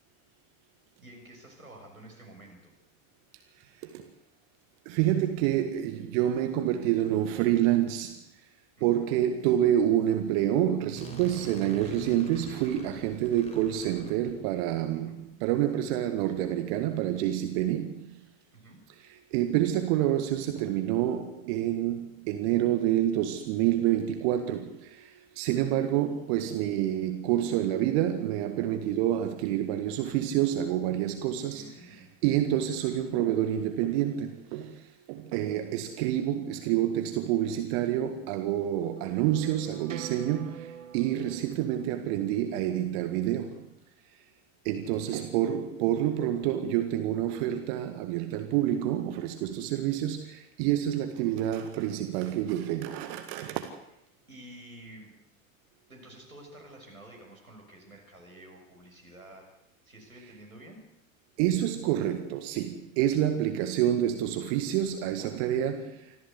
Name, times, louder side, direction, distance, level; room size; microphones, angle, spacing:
voice 1, 1.0-2.7 8.8-9.2 14.9-15.2 18.5-18.8 31.5-32.1 44.8-45.5 54.3-55.1 55.9-59.5 59.8-60.8 65.5-65.9, right 1 dB, 85° right, 6.7 m, -50 dB
voice 2, 4.9-8.2 8.8-18.2 19.3-43.7 44.6-53.8 61.4-66.1, right 12 dB, 45° right, 1.9 m, -28 dB
sound 1, 11.0-14.9, right 1 dB, 15° left, 5.0 m, -45 dB
sound 2, 37.6-43.6, right 8 dB, 65° right, 2.1 m, -48 dB
25.0 x 15.5 x 8.4 m
figure-of-eight pair, 85°, 41 cm